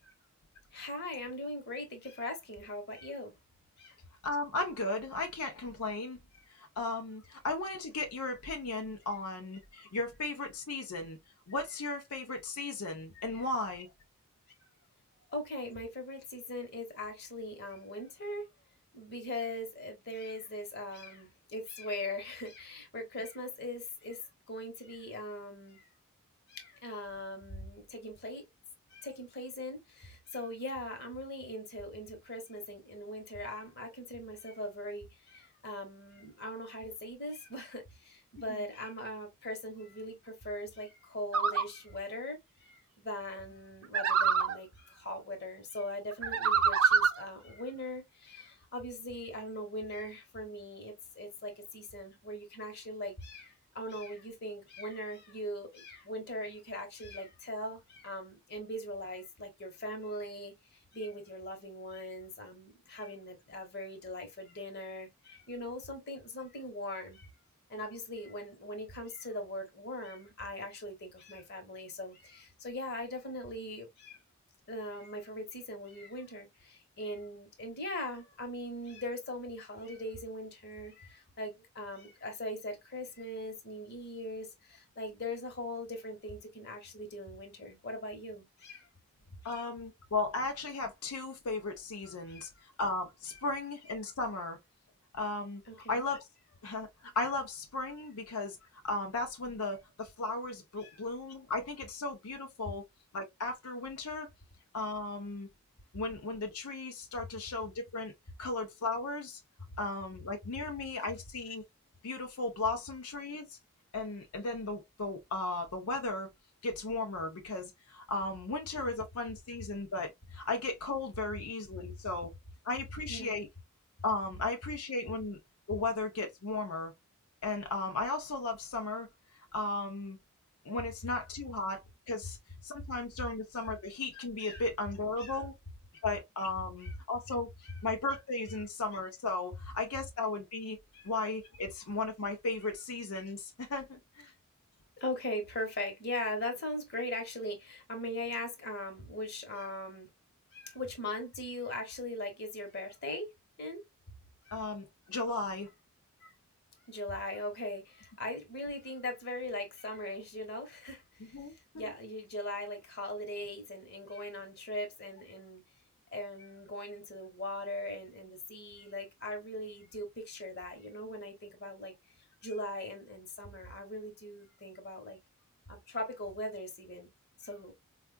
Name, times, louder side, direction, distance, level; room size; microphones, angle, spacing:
voice 1, 0.7-3.3 3.8-4.0 13.3-13.4 15.3-18.5 18.9-25.9 26.5-28.4 28.9-67.3 67.7-74.2 74.7-88.9 89.4-89.6 92.3-92.5 93.3-93.4 95.6-96.0 100.8-101.0 123.1-123.4 134.4-134.7 135.2-135.4 135.9-136.0 136.8-136.9 137.6-137.7 140.9-141.1 145.0-150.1 150.5-153.3 153.6-153.8 154.5-154.6 156.9-165.6 166.1-171.9 172.4-175.2 175.7-177.1 177.4-177.7, left 1 dB, 50° left, 1.1 m, -40 dB
voice 2, 4.2-6.2 6.5-11.2 11.5-13.9 38.5-38.6 89.4-94.6 95.1-95.6 95.9-96.2 96.6-98.6 98.8-102.8 103.1-104.3 104.7-105.5 105.9-108.1 108.4-109.4 109.8-111.6 112.0-113.6 113.9-116.3 116.6-122.3 122.6-123.5 124.0-125.4 125.7-126.9 127.4-129.1 129.5-130.2 130.6-132.4 132.6-135.5 136.0-137.5 137.8-140.8 141.0-144.3 154.5-155.7 156.2-156.3 161.2-161.5, left 3 dB, 85° left, 0.6 m, -36 dB
sound 1, 41.3-41.6 43.9-44.5 46.2-47.2, right 6 dB, 70° right, 0.5 m, -26 dB
4.4 x 2.4 x 2.2 m
head